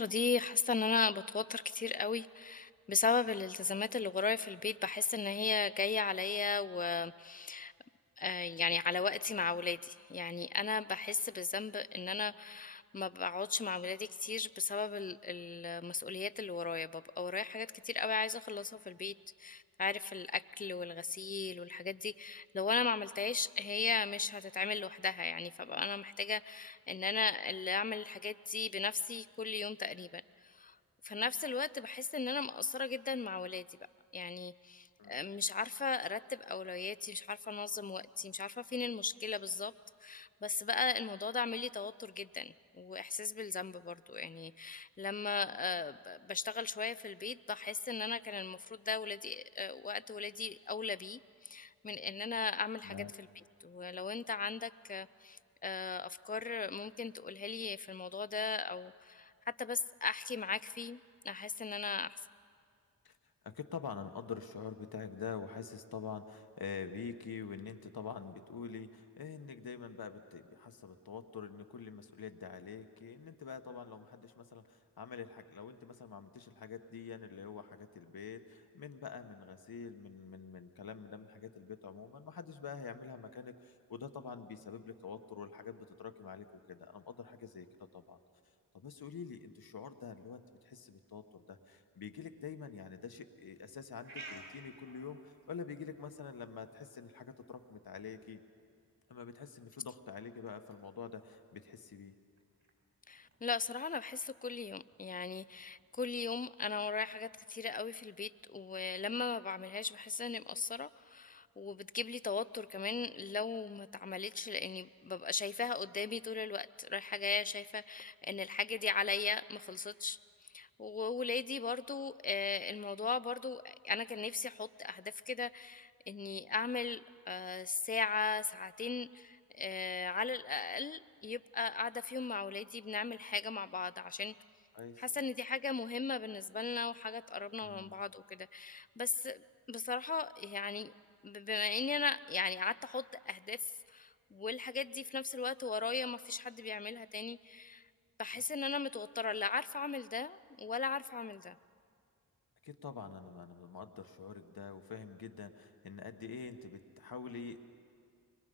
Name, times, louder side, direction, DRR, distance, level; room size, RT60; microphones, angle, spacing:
voice 1, 0.0-7.7 8.2-30.8 31.0-33.6 34.1-39.7 40.0-52.9 53.6-61.0 61.2-62.2 103.1-120.2 120.5-127.0 127.3-134.3 135.0-139.4 139.7-140.9 141.2-143.6 143.9-147.8 148.2-151.6, left 5 dB, 25° left, 17 dB, 0.4 m, -37 dB
voice 2, 63.4-87.7 87.9-88.2 88.7-98.4 99.1-102.2 134.7-135.0 137.6-137.9 152.6-157.6, left 6 dB, 70° left, 8 dB, 1.2 m, -46 dB
sound 1, 93.4-107.4, right 2 dB, 45° right, 4.6 m, -59 dB
24.5 x 22.0 x 5.4 m, 2.2 s
cardioid pair, 55°, 37 cm